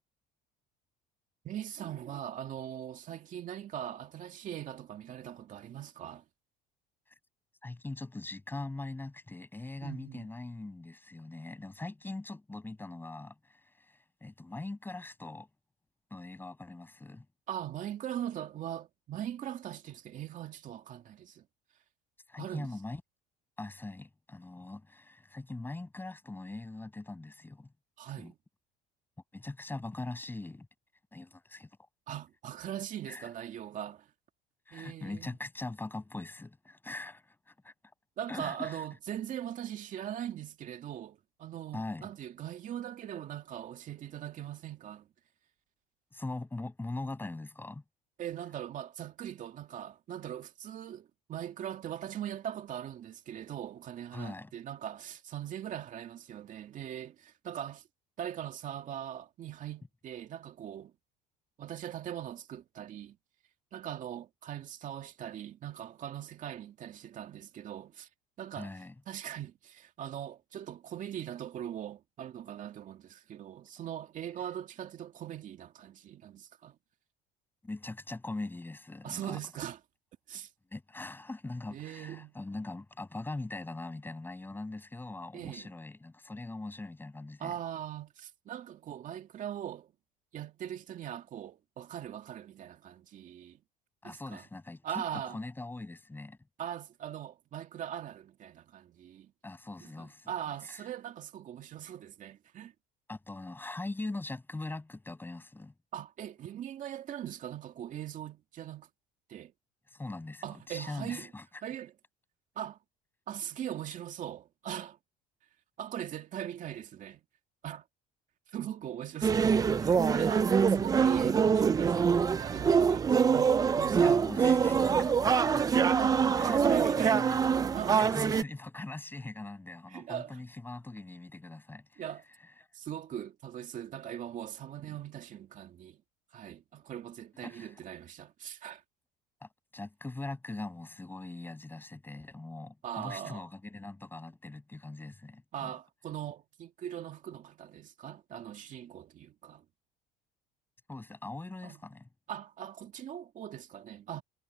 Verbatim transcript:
レイさんは、あの、最近何か新しい映画とか見られたことありますか？最近ちょっと時間あんまりなくて映画見てうんないんですよね。でも最近ちょっと見たのが、えっと、マインクラフトの映画わかります？あ、マインクラフトは、マインクラフトは知ってるんですけど、映画はちょっとわかんないです。あ最るんですね。近あのマイン、あ、さい、あの最近マインクラフトの映画が出たんですよ。あの、はい。もうめちゃくちゃバカらしい内容なんですけど、あ、バカらしいですか、内容が。えー、めちゃくちゃバカっぽいです。なんか、あの、全然私知らないんですけれど、あの、はい。なんていう概要だけでもなんか教えていただけませんか？そのも物語のですか？え、なんだろう、まあ、ざっくりと、なんか、なんだろう、普通、マイクラって私もやったことあるんですけれど、お金払はい。って、なんか、さんぜんえんぐらい払いますよね。で、なんか、ひ誰かのサーバーに入って、なんかこう、私は建物を作ったり、なんかあの、怪物倒したり、なんか他の世界に行ったりしてたんですけど、なんはか、い。確かに、あの、ちょっとコメディなところもあるのかなと思うんですけど、その映画はどっちかっていうとコメディな感じなんですか？めちゃくちゃコメディです。あ、そうですなんか、か。え、なんか、ええあなんか、あ、バカみたいだな、みたいな内容なんですけど、まあ、ええ、面白い。なんか、それが面白いみたいな感じで。ああ、なんかこう、マイクラをやってる人には、こう、わかるわかるみたいな感じであ、そうです。すか？なんか、結構小あネタ多いですね。あ、ああ、あの、マイクラあるあるみたいな感じあ、そうです、そうですか？です。ああ、それなんかすごく面白そうですね。あと、あの、俳優のジャック・ブラックってわかります？あ、え、人間がやってるんですか？なんかこう、映像じゃなくて。そうなんですよ。あ、え、実写なんですよ。俳優、俳優、あ、あ、すげえ面白そう。あ、あ、これ絶対見たいですね。あ、すごく面白そうですね。え、そんなに映画の種類があるんですか？普通にバカらしい映画なんで、あの、本当にあ、暇な時に見てください。いや、すごく楽しそうです。なんか今もうサムネを見た瞬間に、はい。あ、これも絶対見るってなりました。あ、ジャック・ブラックがもうすごいいい味出してて、もう、この人のおあかげでなんとかなってるっていう感じですね。もう、あ、あ、このピンク色の服の方ですか？あの、主人公というか。そうですね。青色ですあ、かね。あ、あ、こっちの方ですかね。あ、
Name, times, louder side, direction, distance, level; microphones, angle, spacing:
voice 1, 1.4-6.2 9.8-10.3 17.5-21.5 22.4-22.7 28.0-28.4 32.1-34.1 34.7-35.4 38.2-45.1 48.2-57.8 58.2-60.9 61.6-63.2 63.7-68.1 68.4-68.7 69.1-76.8 79.0-79.8 80.3-80.5 81.7-82.3 85.3-85.7 87.4-89.9 90.3-93.6 94.0-94.5 94.8-95.4 96.6-99.3 99.8-102.7 105.9-108.9 109.3-109.5 110.4-111.3 111.6-111.9 112.6-112.8 113.3-115.0 115.8-117.2 117.6-117.8 118.5-124.5 126.0-127.2 127.7-128.4 129.9-130.4 132.0-132.2 132.7-136.0 136.3-138.8 142.8-143.5 145.5-149.6 151.6-151.8 152.3-154.2, right 10 dB, 45° right, 2.3 m, -41 dB
voice 2, 7.6-15.5 16.1-17.3 22.3-23.0 23.6-27.7 28.2-28.3 29.3-30.7 31.1-31.7 33.1-33.3 34.7-37.7 38.3-38.9 41.7-42.1 46.1-47.8 54.1-54.5 68.6-68.9 77.6-79.4 80.7-87.6 94.0-96.4 99.4-100.3 100.6-100.8 103.1-105.7 109.9-111.4 124.0-125.6 126.4-127.4 128.0-132.0 137.4-137.7 139.4-145.7 150.9-152.1, left 2 dB, 10° left, 6.4 m, -42 dB
sound 1, 119.2-128.4, right 6 dB, 20° right, 0.4 m, -25 dB
cardioid pair, 120°, 18 cm